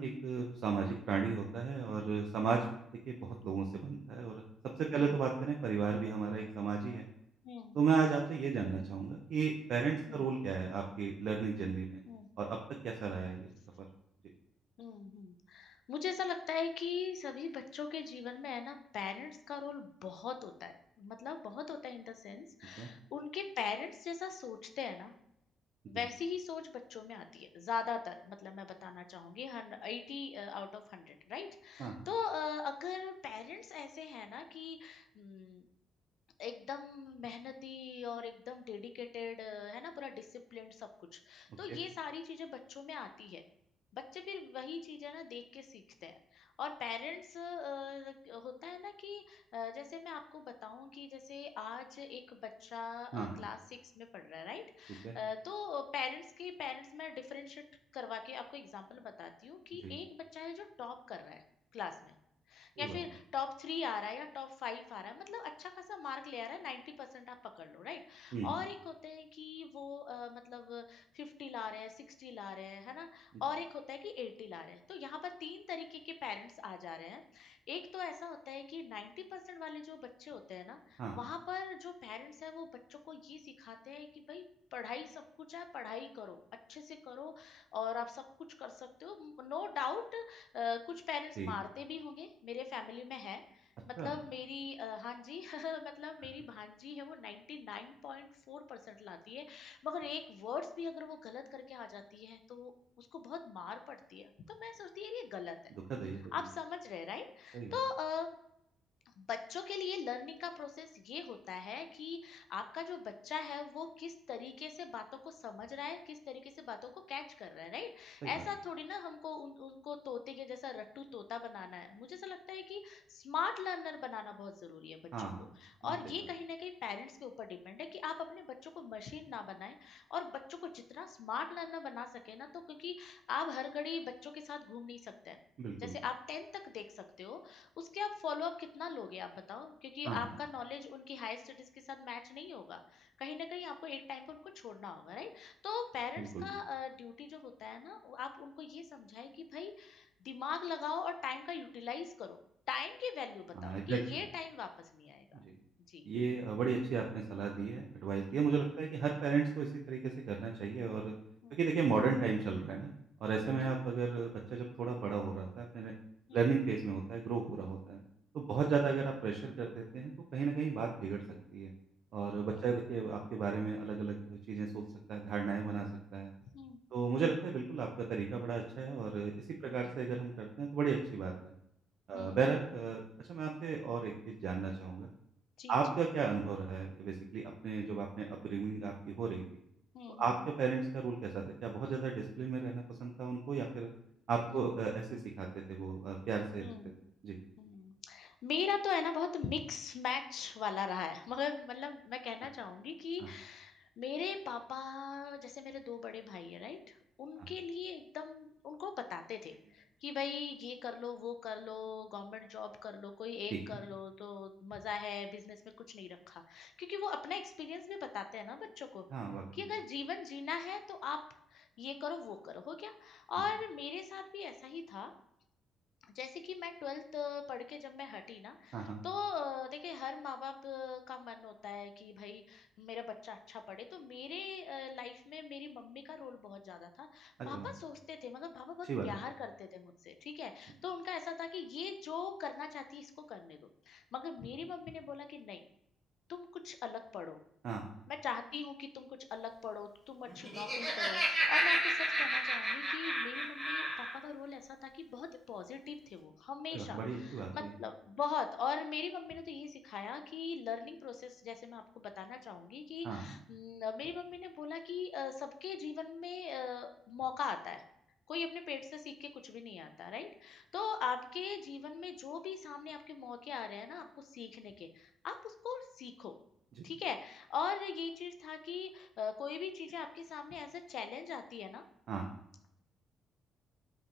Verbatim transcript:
एक सामाजिक प्राणी होता है और समाज देखिए बहुत लोगों से बनता है और सबसे पहले तो बात करें परिवार भी हमारा एक समाज ही है। हुँ, तो मैं आज आपसे ये जानना चाहूँगा कि पेरेंट्स का रोल क्या है आपकी लर्निंग जर्नी में हुँ, और अब तक कैसा रहा है ये सफ़र? जी। हुँ, हुँ। मुझे ऐसा लगता है कि सभी बच्चों के जीवन में है ना पेरेंट्स का रोल बहुत होता है। मतलब बहुत होता है इन द सेंस ठीक है। उनके पेरेंट्स जैसा सोचते हैं ना जी। वैसी ही सोच बच्चों में आती है ज्यादातर। मतलब मैं बताना चाहूंगी eighty out of hundred, right? हाँ, हाँ। तो अ, अगर पेरेंट्स ऐसे हैं ना कि एकदम मेहनती और एकदम डेडिकेटेड है ना, पूरा डिसिप्लिन्ड सब कुछ, तो ओके। ये सारी चीजें बच्चों में आती है। बच्चे फिर वही चीजें ना देख के सीखते हैं। और पेरेंट्स होता है ना कि अ, जैसे मैं आपको बताऊं कि जैसे आज एक बच्चा हाँ, हाँ। क्लास सिक्स में पढ़ रहा है, राइट? ठीक है। तो पेरेंट्स के पेरेंट्स में डिफरेंशिएट करवा के आपको एग्जांपल बताती हूँ कि जी, एक बच्चा है जो टॉप कर रहा है क्लास में, या सही बात फिर है। टॉप थ्री आ रहा है या टॉप फाइव आ रहा है, मतलब अच्छा खासा मार्क ले आ रहा है, नाइन्टी परसेंट आप पकड़ लो, राइट? हुँ, और एक होते हैं कि वो अ, मतलब फिफ्टी ला रहे हैं, सिक्सटी ला रहे हैं, है ना? और एक होता है कि एटी ला रहे हैं। तो यहाँ पर तीन तरीके के पेरेंट्स आ जा रहे हैं। एक तो ऐसा होता है कि नाइन्टी परसेंट वाले जो बच्चे होते हैं ना, हाँ, हाँ। वहां पर जो पेरेंट्स है वो बच्चों को ये सिखाते हैं कि भाई पढ़ाई सब कुछ है, पढ़ाई करो, अच्छे से करो, और आप सब कुछ कर सकते हो, नो डाउट। अ, कुछ पेरेंट्स जी। मारते भी होंगे, मेरे फैमिली में है। अच्छा, मतलब मेरी अ, हाँ जी मतलब मेरी भांजी है, वो ninety nine point four percent लाती है, मगर एक वर्ड्स भी अगर वो गलत करके आ जाती है तो उसको बहुत मार पड़ती है। तो मैं सोचती है ये गलत है। दुखद है ये तो आप बड़ा। समझ रहे, राइट? सही बात। तो अ, बच्चों के लिए लर्निंग का प्रोसेस ये होता है कि आपका जो बच्चा है वो किस तरीके से बातों को समझ रहा है, किस तरीके से बातों को कैच कर रहा है, राइट? सही बात ऐसा है। थोड़ी ना हमको उन, उनको तोते के जैसा रट्टू तोता बनाना है। मुझे ऐसा लगता है कि स्मार्ट लर्नर बनाना बहुत जरूरी है बच्चों हाँ, को। हाँ। ये और सही ये कहा। कहीं ना कहीं पेरेंट्स के ऊपर डिपेंड है कि आप अपने बच्चों को मशीन ना बनाएं, और बच्चों को जितना स्मार्ट लर्नर बना सके ना, तो क्योंकि आप हर घड़ी बच्चों के साथ घूम नहीं सकते हैं। बिल्कुल। जैसे आप टेंथ तक देख सकते हो, उसके आप फॉलो अप कितना लोगे आप बताओ, क्योंकि हाँ, हाँ। आपका नॉलेज उनकी हायर स्टडीज के साथ मैच नहीं होगा। कहीं ना कहीं आपको एक टाइम पर उनको छोड़ना होगा, राइट? तो पेरेंट्स बिल्कुल। का ड्यूटी जो होता है ना, वो आप उनको ये समझाए कि भाई दिमाग लगाओ और टाइम का यूटिलाइज करो, टाइम की वैल्यू हाँ, बताओ कि एग्ज़ैक्टली। ये टाइम वापस नहीं आएगा। जी। जी। ये अ, बड़ी अच्छी आपने सलाह दी है, एडवाइस दी है। मुझे लगता है कि हर पेरेंट्स को इसी तरीके से करना चाहिए और क्योंकि हम्म, देखिए मॉडर्न टाइम चल रहा है ना और ऐसे में आप अगर बच्चा जब थोड़ा बड़ा हो रहा था, अपने हम्म, लर्निंग फेज़ में होता है, ग्रो हो रहा होता है, तो बहुत ज़्यादा अगर आप प्रेशर कर देते हैं, तो कहीं न कहीं बात बिगड़ सकती है और बच्चा हम्म, देखिए आपके बारे में अलग-अलग चीज़ें सोच सकता है, धारणाएँ बना सकता है। हम्म, तो मुझे लगता है बिल्कुल आपका तरीका बड़ा अच्छा है और इसी प्रकार से अगर हम करते हैं, तो बड़ी अच्छी बात है। अ, हम्म, बहरहाल अ, अच्छा मैं आपसे और एक चीज़ जानना चाहूँगा जी जी। आपका क्या अनुभव रहा है बेसिकली अपने जब आपने अपब्रिंगिंग आपकी हो रही थी, तो हम्म, हम्म, आपके पेरेंट्स का रोल कैसा था? क्या बहुत ज़्यादा डिसिप्लिन में रहना पसंद था उनको या फिर आपको हम्म, अ, ऐसे सिखाते थे वो अ, प्यार से रखते हम्म, थे? जी। हम्म। मेरा तो है ना बहुत मिक्स मैच वाला रहा है, मगर मतलब मैं कहना चाहूंगी कि हाँ, मेरे पापा, जैसे मेरे दो बड़े भाई है, राइट? हाँ, उनके लिए एकदम, उनको बताते थे कि भाई ये कर लो, वो कर लो, गवर्नमेंट जॉब कर लो, कोई एक ठीक है। कर लो तो मजा है, बिजनेस में कुछ नहीं रखा। क्योंकि वो अपना एक्सपीरियंस भी बताते हैं ना बच्चों को हाँ, कि वाक़ई में। अगर जीवन जीना है तो आप ये करो, वो करो, हो गया। जी, और मेरे साथ भी ऐसा ही था। जैसे कि मैं ट्वेल्थ पढ़ के जब मैं हटी ना, हाँ, हाँ, तो अ, देखिए हर माँ बाप अ, का मन होता है कि भाई मेरा बच्चा अच्छा पढ़े। तो मेरे लाइफ में मेरी मम्मी का रोल बहुत ज्यादा था। अरे वाह! पापा सोचते थे, मतलब पापा बहुत अच्छी बात है। प्यार करते थे मुझसे, ठीक है? तो उनका ऐसा था कि ये जो करना चाहती है इसको करने दो। मगर मेरी मम्मी ने बोला कि नहीं, तुम कुछ अलग पढ़ो, हाँ, मैं चाहती हूँ कि तुम कुछ अलग पढ़ो, तुम अच्छी नौकरी करो। और मैं आपको सच कहना चाहूँगी कि मेरी मम्मी-पापा का रोल ऐसा था कि बहुत पॉज़िटिव थे वो, अरे वाह! हमेशा। बड़ी अच्छी बात है ये। मतलब बहुत। और मेरी मम्मी ने तो ये सिखाया कि लर्निंग प्रोसेस, जैसे मैं आपको बताना चाहूँगी कि हाँ, हाँ, उम, मेरी मम्मी ने बोला कि अ, सबके जीवन में अ, मौका आता है। कोई अपने पेट से सीख के कुछ भी नहीं आता, राइट? तो आपके जीवन में जो भी सामने आपके मौके आ रहे हैं ना आपको सीखने के, आप उसको सीखो, जी, ठीक है? और ये चीज था कि अ, कोई भी चीजें आपके सामने एज अ चैलेंज आती है ना, हाँ,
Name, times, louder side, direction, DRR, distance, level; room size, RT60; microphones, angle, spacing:
voice 1, 0.0-2.7 3.1-4.3 4.9-7.0 7.7-12.0 12.4-12.6 12.8-13.5 13.8-13.9 22.8-22.9 31.8-31.9 41.7-41.8 53.1-53.4 55.0-55.1 59.8-59.9 62.8-63.0 68.3-68.5 81.0-81.2 91.4-91.5 94.0-94.1 105.9-106.2 107.5-107.7 118.2-118.3 125.1-125.5 135.6-135.9 140.0-140.2 146.2-146.4 153.6-154.0 155.3-155.5 156.1-161.1 161.5-162.9 163.2-165.9 166.3-168.0 168.3-171.2 171.5-171.7 172.1-174.8 175.1-175.9 176.1-176.3 176.9-181.3 182.1-183.0 183.3-185.1 185.7-189.4 190.2-193.9 194.3-196.6 197.2-197.4 207.4-207.5 213.5-213.6 219.1-219.4 228.7-229.0 237.4-237.7 238.9-239.1 247.6-247.8 256.7-257.7 263.0-263.3 276.7-276.8 282.1-282.3, right 5 dB, 70° right, 2 dB, 0.4 m, -35 dB
voice 2, 7.4-7.8 10.1-10.2 12.1-12.3 14.8-25.1 25.9-35.7 36.4-43.4 43.9-53.6 54.0-57.6 57.9-61.4 61.7-62.1 62.5-84.4 84.7-85.2 85.5-86.4 86.7-88.2 88.6-93.4 93.9-102.7 103.0-105.6 106.3-108.3 109.2-125.0 125.4-135.4 135.8-152.4 152.7-155.4 155.9-156.0 161.4-161.6 163.6-163.9 166.3-166.4 168.5-168.6 172.5-172.7 176.5-177.3 179.6-180.0 182.1-182.4 185.6-185.8 189.9-190.3 194.5-194.8 196.6-197.0 197.6-215.6 215.9-219.1 219.5-221.2 221.5-225.1 226.0-243.6 243.9-245.6 246.3-247.4 248.1-267.8 268.3-276.3 276.8-281.8, left 7 dB, 75° left, 8 dB, 0.4 m, -42 dB
Laughter, 250.3-254.2, equal, 10° right, 1.4 m, -32 dB
5.1 x 2.6 x 2.9 m, 0.76 s
cardioid pair, 90°, 0 cm